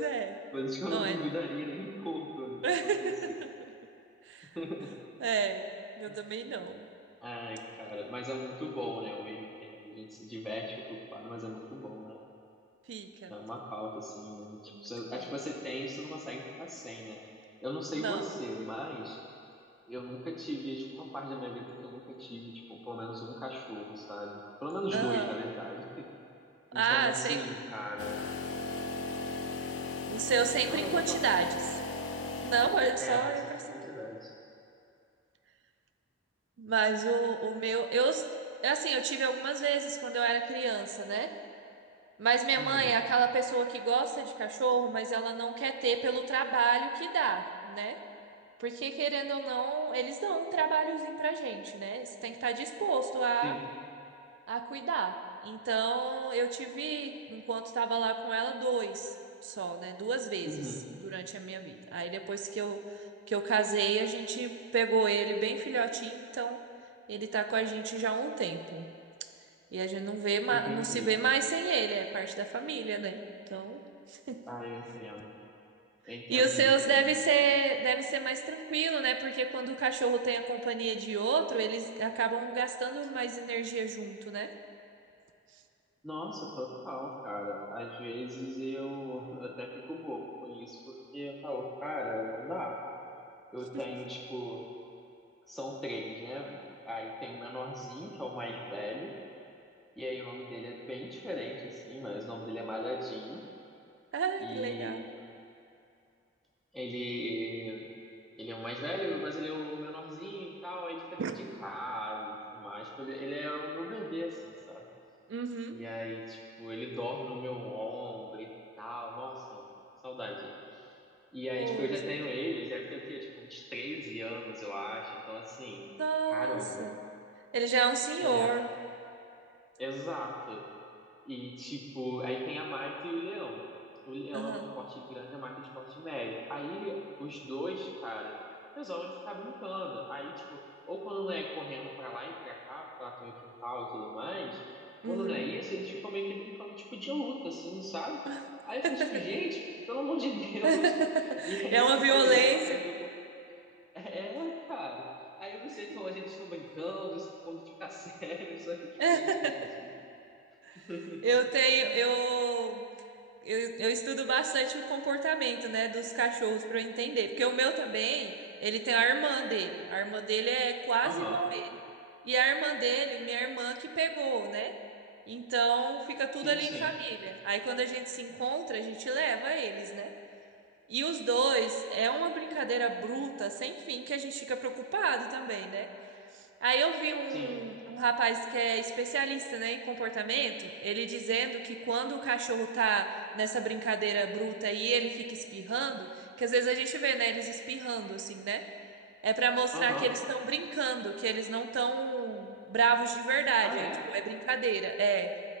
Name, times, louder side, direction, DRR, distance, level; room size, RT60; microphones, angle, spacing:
voice 1, 0.0-0.4 0.9-1.2 2.6-3.1 4.3-4.5 5.2-5.7 6.0-6.9 12.9-13.3 14.7-14.9 18.0-18.2 24.9-25.3 26.7-27.5 30.1-31.6 32.4-33.4 36.6-38.2 38.6-41.3 42.2-48.0 48.6-53.6 54.5-55.2 55.4-59.1 59.4-60.6 61.0-62.8 63.3-66.6 67.1-68.9 69.7-73.2 73.5-73.8 74.3-74.4 76.3-84.5 104.1-105.0 111.2-111.3 115.3-115.8 121.6-121.9 126.0-126.9 127.5-128.6 134.3-134.7 145.0-145.4 148.3-148.4 148.8-149.1 150.6-150.9 151.3-152.6 159.0-159.5 160.7-160.8 161.2-162.8 163.4-168.3 168.6-171.6 172.2-174.7 175.3-180.1 180.9-185.9 186.6-196.1 196.4-198.6 199.2-205.3, right 5 dB, 75° right, 9 dB, 0.4 m, -30 dB
voice 2, 0.5-3.1 4.4-5.0 6.0-6.2 7.2-12.2 13.3-17.2 17.6-19.2 19.9-26.1 26.7-28.2 30.7-31.2 33.0-34.3 42.6-43.0 53.4-53.7 60.4-60.8 70.5-71.1 74.5-75.3 76.0-77.1 86.0-92.8 93.5-94.6 95.5-99.1 100.0-103.4 104.4-105.3 106.7-107.9 108.4-114.9 115.7-118.5 118.8-119.6 120.0-120.8 121.3-125.9 126.3-126.9 128.2-128.5 129.8-130.6 131.3-133.6 134.1-138.4 138.8-144.6 145.1-148.2 148.6-149.6 149.9-150.9 151.5-153.1 153.9-155.0 155.4-159.9 160.8-161.2 161.8-161.9 171.0-171.4 176.4-176.9 187.3-187.6 199.7-200.1 203.6-204.0, equal, ahead, -3 dB, 0.6 m, -39 dB
sound 1, 28.0-33.1, left 3 dB, 90° left, 0.5 m, -37 dB
12.5 x 4.7 x 3.3 m, 2.5 s
head